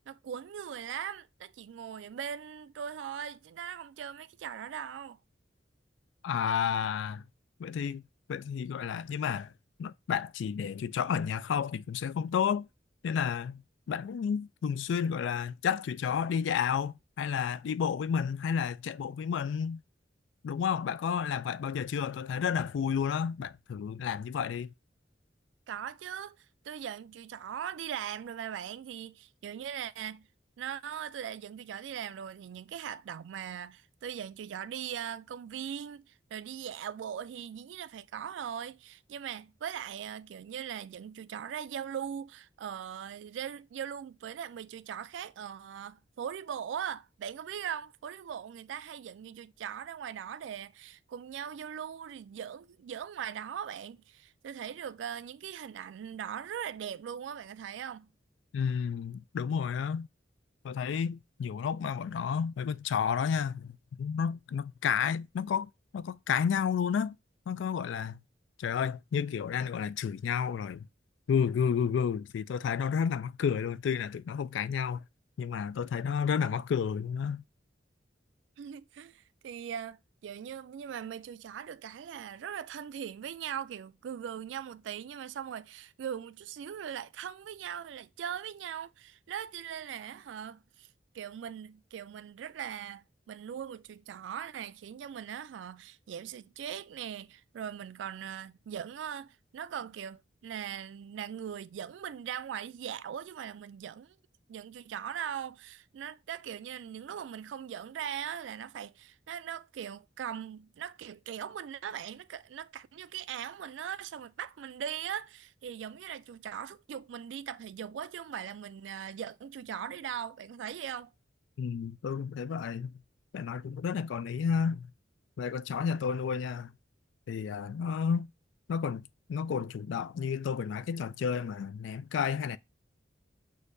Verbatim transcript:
Nó cuốn người lắm, nó chỉ ngồi ở bên tôi thôi chứ nó không chơi mấy cái trò đó đâu. À, vậy thì vậy thì gọi là, nhưng mà nó- bạn chỉ để chuột chó ở nhà không thì cũng sẽ không tốt, nên là bạn cũng thường xuyên gọi là dắt chuột chó đi dạo hay là đi bộ với mình hay là chạy bộ với mình, đúng không? Bạn có làm vậy bao giờ chưa? Tôi thấy rất là vui luôn á, bạn thử làm như vậy đi. Có chứ, tôi dẫn tụi trỏ đi làm rồi mà bạn, thì dụ như là nó tôi đã dẫn tụi trỏ đi làm rồi thì những cái hoạt động mà tôi dẫn tụi trỏ đi ờ, công viên rồi đi dạo bộ thì dĩ nhiên là phải có rồi. Nhưng mà với lại ờ, kiểu như là dẫn tụi trỏ ra giao lưu, ờ, ra giao lưu với lại mấy tụi trỏ khác ở phố đi bộ á, bạn có biết không, phố đi bộ người ta hay dẫn những tụi trỏ ra ngoài đó để cùng nhau giao lưu rồi giỡn giỡn ngoài đó bạn. Tôi thấy được ờ, những cái hình ảnh đó rất là đẹp luôn á, bạn có thấy không? Ừm, đúng rồi á, tôi thấy nhiều lúc mà bọn nó mấy con chó đó nha, nó nó cãi, nó có nó có cãi nhau luôn á, nó có gọi là, trời ơi, như kiểu đang gọi là chửi nhau rồi gừ gừ gừ gừ, thì tôi thấy nó rất là mắc cười luôn, tuy là tụi nó không cãi nhau nhưng mà tôi thấy nó rất là mắc cười luôn á. Thì ờ, kiểu như nhưng mà mấy chú chó được cái là rất là thân thiện với nhau, kiểu gừ gừ nhau một tí nhưng mà xong rồi gừ một chút xíu rồi lại thân với nhau rồi lại chơi với nhau. Đó cho nên là hả, kiểu mình kiểu mình rất là mình nuôi một chú chó này khiến cho mình á họ giảm stress nè, rồi mình còn ờ, dẫn ờ, nó còn kiểu là là người dẫn mình ra ngoài đi dạo á chứ không phải là mình dẫn dẫn chú chó đâu. Nó nó kiểu như là những lúc mà mình không dẫn ra á là nó phải nó nó kiểu cầm nó kiểu kéo mình á bạn, nó nó cắn vô cái áo mình á xong rồi bắt mình đi á, thì giống như là chú chó thúc giục mình đi tập thể dục á chứ không phải là mình à, dẫn chú chó đi đâu, bạn có thấy gì không? Ừ, tôi cũng thấy vậy, bạn nói cũng rất là có lý ha. Về con chó nhà tôi nuôi nha, thì à, nó nó còn nó còn chủ động, như tôi vừa nói cái trò chơi mà ném cây hay này,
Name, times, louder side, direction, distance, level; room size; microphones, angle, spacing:
voice 1, 0.1-5.2 25.7-26.4 26.6-30.3 30.6-58.1 78.6-90.9 91.1-104.1 104.5-121.1, right 8 dB, 85° right, 0.3 m, -40 dB
voice 2, 6.2-7.2 7.6-8.0 8.3-9.5 9.8-12.7 13.0-13.6 13.9-19.8 20.4-24.7 58.5-60.1 60.6-67.2 67.5-68.2 68.6-70.9 71.3-75.0 75.4-77.4 121.6-122.9 123.3-124.9 125.4-126.7 127.3-128.3 128.7-132.6, left 7 dB, 85° left, 0.3 m, -31 dB
6.3 x 2.8 x 2.6 m
head